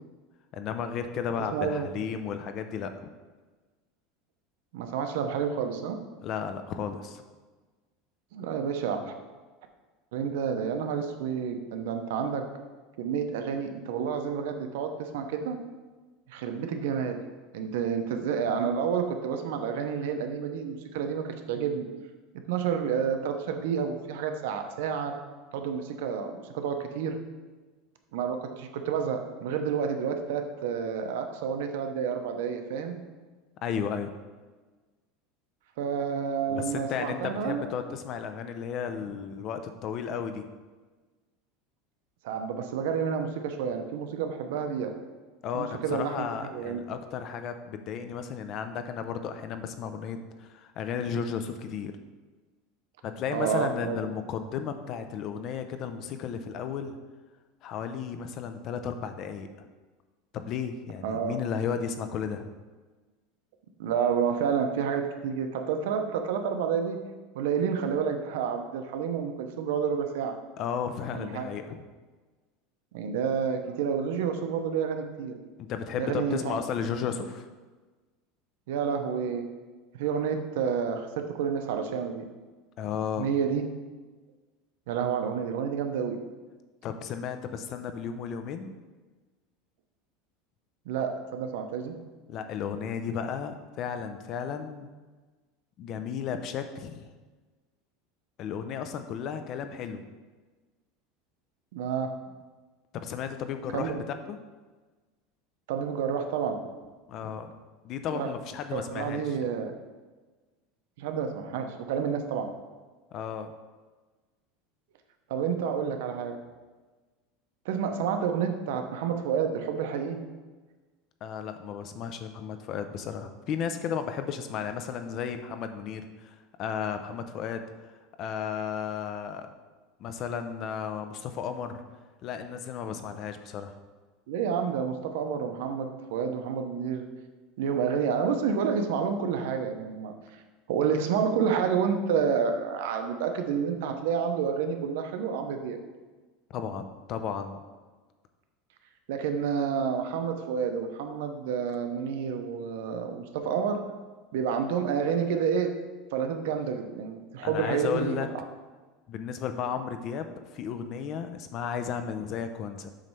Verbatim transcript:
انما غير كده بقى عبد اسمه الحليم والحاجات دي لا. ما سمعتش عبد الحليم خالص، ها؟ لا لا خالص. لا يا باشا، عبد الحليم ده ده يا نهار اسود، ده ده انت عندك كمية أغاني، انت والله العظيم بجد تقعد تسمع كده يخرب بيت الجمال. انت انت ازاي؟ انا الاول كنت بسمع الاغاني اللي هي القديمه دي، الموسيقى القديمه كانتش تعجبني. اتناشر آه، تلتاشر دقيقه، وفي حاجات ساعه ساعه، تقعد الموسيقى الموسيقى تقعد كتير. ما ما كنتش كنت بزهق من غير دلوقتي. دلوقتي تلات آه، اقصى اغنيه تلات دقايق اربع دقايق، فاهم؟ ايوه ايوه. بس فلما انت يعني انت سمعتها بتحب تقعد تسمع الاغاني اللي هي الوقت الطويل قوي دي؟ ساعات بس بجري منها موسيقى شويه، يعني في موسيقى بحبها دي، في اه انا موسيقى كده اللحن بصراحه خفيف يعني وجميل. اكتر حاجه بتضايقني مثلا ان عندك انا برضو احيانا بسمع اغنيه اغاني جورج وسوف كتير. فتلاقي مثلا ان اه المقدمه بتاعت الاغنيه كده الموسيقى اللي في الاول حوالي مثلا تلاتة اربعة دقايق. طب ليه يعني مين اللي اه هيقعد يسمع كل ده؟ لا، هو فعلا في حاجات كتير جدا. طب ثلاث ثلاث اربع دقايق دي قليلين، خلي بالك. ده عبد الحليم وام كلثوم بيقعدوا ربع ساعه اه فعلا دي يعني. حقيقه. يعني ده كتير أوي. جورج وسوف برضه ليه اغاني كتير، انت ليه بتحب طب اغاني تسمع اصلا لجورج وسوف؟ يا لهوي. في اغنيه آه، خسرت كل الناس علشانه دي، اه. هي دي. يا لهوي على الاغنيه دي، الاغنيه دي جامده قوي. طب سمعت بستنى باليوم واليومين؟ لا تصدق ما سمعتهاش دي. لا الاغنيه دي بقى فعلا فعلا جميله بشكل. الاغنيه اصلا كلها كلام حلو. ما طب سمعت طبيب جراح كم. بتاعته؟ طبيب جراح طبعا. اه دي طبعا ما فيش حد ما جراح سمعهاش. دي آه، مش حد ما يسمعهاش، وكلام الناس طبعا. اه. طب انت اقول لك على حاجه، تسمع سمعت اغنيه بتاعت محمد فؤاد الحب الحقيقي؟ آه لا ما بسمعش محمد فؤاد بصراحة. في ناس كده ما بحبش اسمع لها مثلا زي محمد منير، آه محمد فؤاد، آه مثلا آه مصطفى قمر. لا الناس دي ما بسمع لهاش بصراحة. ليه يا عم؟ ده مصطفى قمر ومحمد فؤاد ومحمد منير ليهم اغاني. انا بص، مش بقول لك اسمع لهم كل حاجه يعني، هم- هو اللي تسمع له كل حاجه وانت ع- متاكد ان انت هتلاقي عنده اغاني كلها حلوه، عمرو دياب. طبعا طبعا. لكن آه، محمد فؤاد ومحمد آه، منير و- ومصطفى قمر بيبقى عندهم اغاني كده ايه، فلاتات جامده جدا يعني. انا الحب عايز الحقيقي اقول دي لك بالنسبة لبقى عمرو دياب في اغنية اسمها عايز اعمل زيك وانسى.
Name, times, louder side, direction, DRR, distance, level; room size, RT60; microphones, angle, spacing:
voice 1, 0.5-3.1 6.2-7.2 33.6-34.1 36.5-40.4 45.4-51.9 53.0-57.0 57.6-59.5 60.3-62.5 70.6-71.8 75.6-77.5 82.8-83.3 86.8-88.8 92.3-94.9 95.8-97.1 98.4-100.0 103.0-104.4 107.1-107.5 107.8-109.3 113.1-113.5 121.2-127.6 128.2-129.5 130.0-131.8 132.2-133.7 146.5-147.6 157.4-158.3 159.1-162.9, left 7 dB, 40° left, 8 dB, 0.5 m, -34 dB
voice 2, 1.5-1.9 4.7-6.0 8.3-9.1 10.1-12.5 13.0-15.6 16.3-17.2 17.5-21.9 22.5-25.2 25.5-27.2 28.1-33.0 35.8-37.6 42.2-44.9 45.5-46.2 46.5-46.9 53.3-54.0 61.0-61.4 63.8-67.0 67.3-70.4 71.1-71.5 72.9-75.4 76.0-76.5 78.7-79.5 80.0-82.3 83.2-83.7 84.9-86.2 90.9-91.9 101.7-102.1 103.7-104.0 105.7-106.6 108.1-108.3 108.7-109.7 111.0-112.5 115.3-116.4 117.6-120.2 134.3-137.1 137.6-140.1 140.7-145.8 149.1-153.8 154.3-155.8 156.1-158.4, right 7 dB, 80° right, 6 dB, 0.8 m, -29 dB
7.5 x 3.2 x 5.5 m, 1.3 s
supercardioid pair, 155°, 0 cm